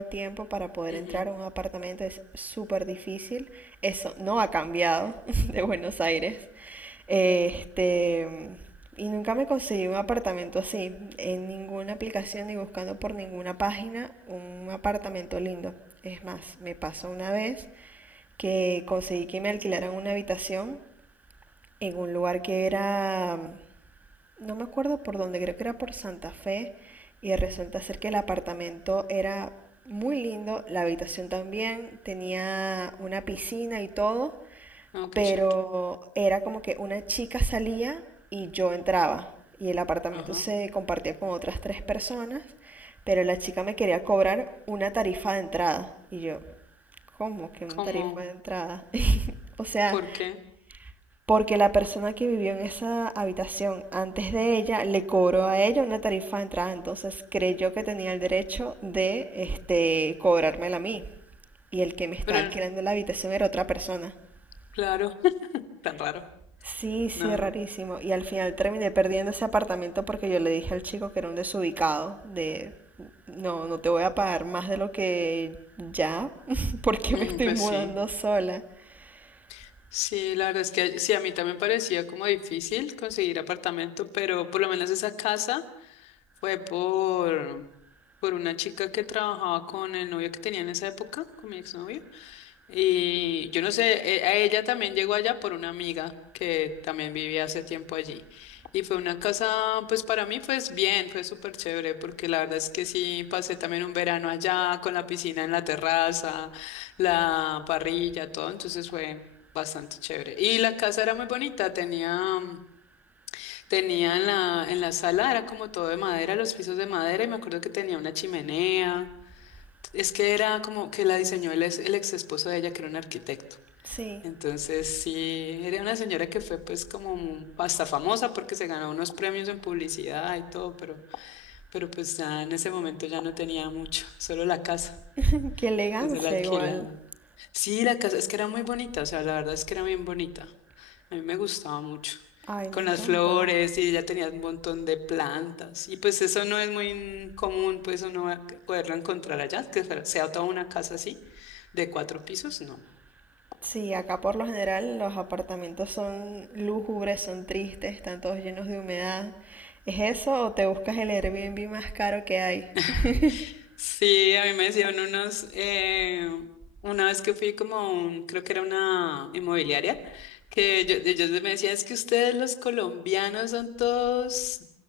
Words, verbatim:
tiempo para poder entrar a un apartamento es súper difícil. Eso no ha cambiado de Buenos Aires. Este, y nunca me conseguí un apartamento así, en ninguna aplicación ni buscando por ninguna página un apartamento lindo. Es más, me pasó una vez que conseguí que me alquilaran una habitación en un lugar que era, no me acuerdo por dónde, creo que era por Santa Fe, y resulta ser que el apartamento era muy lindo, la habitación también, tenía una piscina y todo, oh, pero era como que una chica salía y yo entraba, y el apartamento uh-huh. se compartía con otras tres personas, pero la chica me quería cobrar una tarifa de entrada, y yo, ¿cómo que una ¿Cómo? tarifa de entrada? O sea, ¿por qué? Porque la persona que vivió en esa habitación antes de ella le cobró a ella una tarifa de entrada, entonces creyó que tenía el derecho de este, cobrármela a mí. Y el que me estaba Pero- alquilando la habitación era otra persona. Claro, tan raro. Sí, sí, No. rarísimo. Y al final terminé perdiendo ese apartamento porque yo le dije al chico que era un desubicado, de no, no te voy a pagar más de lo que ya, porque me Mm, estoy Pues sí. mudando sola. Sí, la verdad es que sí, a mí también parecía como difícil conseguir apartamento, pero por lo menos esa casa fue por, por una chica que trabajaba con el novio que tenía en esa época, con mi exnovio. Y yo no sé, e- a ella también llegó allá por una amiga que también vivía hace tiempo allí. Y fue una casa, pues para mí pues bien, fue súper chévere, porque la verdad es que sí, pasé también un verano allá con la piscina en la terraza, la parrilla, todo, entonces fue bastante chévere. Y la casa era muy bonita, tenía, tenía en la, en la sala, era como todo de madera, los pisos de madera, y me acuerdo que tenía una chimenea. Es que era como que la diseñó el ex, el ex esposo de ella, que era un arquitecto. Sí, Entonces sí, era una señora que fue pues como hasta famosa porque se ganó unos premios en publicidad y todo, pero, pero pues ya en ese momento ya no tenía mucho, solo la casa, qué entonces la elegancia igual. alquilaron. Sí, la casa es que era muy bonita, o sea, la verdad es que era bien bonita. A mí me gustaba mucho. Ay, me Con las encanta. flores y ella tenía un montón de plantas. Y pues eso no es muy común, pues uno va a poderlo encontrar allá, que fuera- sea toda una casa así, de cuatro pisos, no. Sí, acá por lo general los apartamentos son lúgubres, son tristes, están todos llenos de humedad. ¿Es eso o te buscas el Airbnb más caro que hay? Sí, a mí me decían unos, eh, una vez que fui como a un, creo que era una inmobiliaria, que yo- ellos me decían, es que ustedes los colombianos son todos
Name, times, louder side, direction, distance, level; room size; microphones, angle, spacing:
voice 1, 0.0-8.6 9.0-15.7 16.0-20.8 21.8-23.6 24.4-29.5 29.8-34.8 35.1-38.0 38.3-39.3 39.6-46.4 47.2-50.3 50.7-50.9 51.3-61.0 61.7-64.1 66.6-72.7 73.0-79.4 123.8-124.2 135.2-136.9 142.5-143.5 153.6-162.7 162.9-163.4, right 3 dB, 10° right, 1.5 m, -29 dB
voice 2, 0.9-1.2 34.9-35.5 40.1-40.4 47.8-48.2 49.9-50.4 62.3-62.5 64.7-65.3 65.8-66.2 67.1-67.4 77.1-77.9 79.5-86.1 86.4-87.7 88.2-96.1 96.4-109.3 109.5-112.6 113.3-119.1 119.4-119.6 119.9-123.4 123.8-124.0 124.2-135.0 136.0-137.0 137.4-140.5 140.8-142.2 142.7-152.8 162.7-163.5 163.8-166.5 166.8-174.6, left 13 dB, 45° left, 2.6 m, -28 dB
27.5 x 27.0 x 6.9 m
cardioid pair, 160°, 15 cm